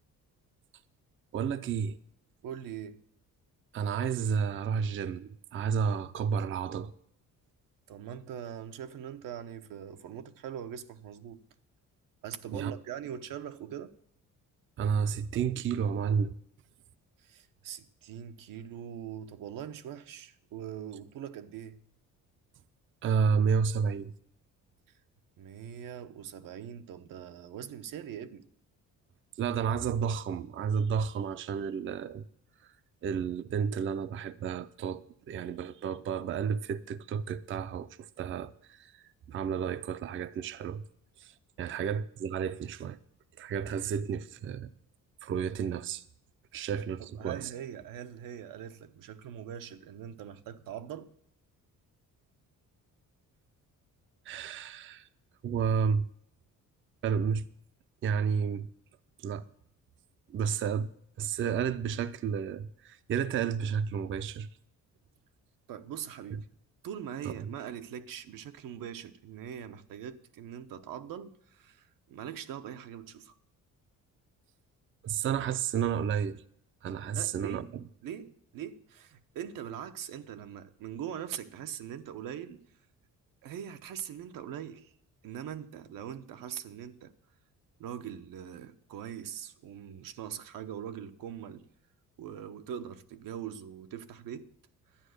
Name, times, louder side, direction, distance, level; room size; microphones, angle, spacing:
voice 1, 1.3-2.0 3.7-6.9 12.5-12.7 14.8-16.3 23.0-24.1 29.4-32.2 33.0-35.0 35.3-39.0 39.3-40.8 41.2-41.3 41.6-43.0 43.4-44.7 45.2-46.0 46.5-47.4 54.3-55.1 55.4-56.1 57.0-57.4 58.0-58.7 59.2-59.5 60.3-60.9 61.2-64.5 67.2-67.3 75.0-76.4 76.8-77.6, right 7 dB, 40° right, 0.5 m, -31 dB
voice 2, 2.4-3.0 7.9-11.4 12.2-13.9 17.2-21.8 25.4-28.5 41.6-41.8 46.5-46.7 47.2-51.1 65.7-66.5 66.8-73.3 77.2-77.7 78.0-82.6 83.4-84.9 85.2-87.1 87.8-91.7 92.2-94.5, right 9 dB, 85° right, 1.0 m, -42 dB
12.0 x 9.4 x 6.5 m
cardioid pair, 155°, 33 cm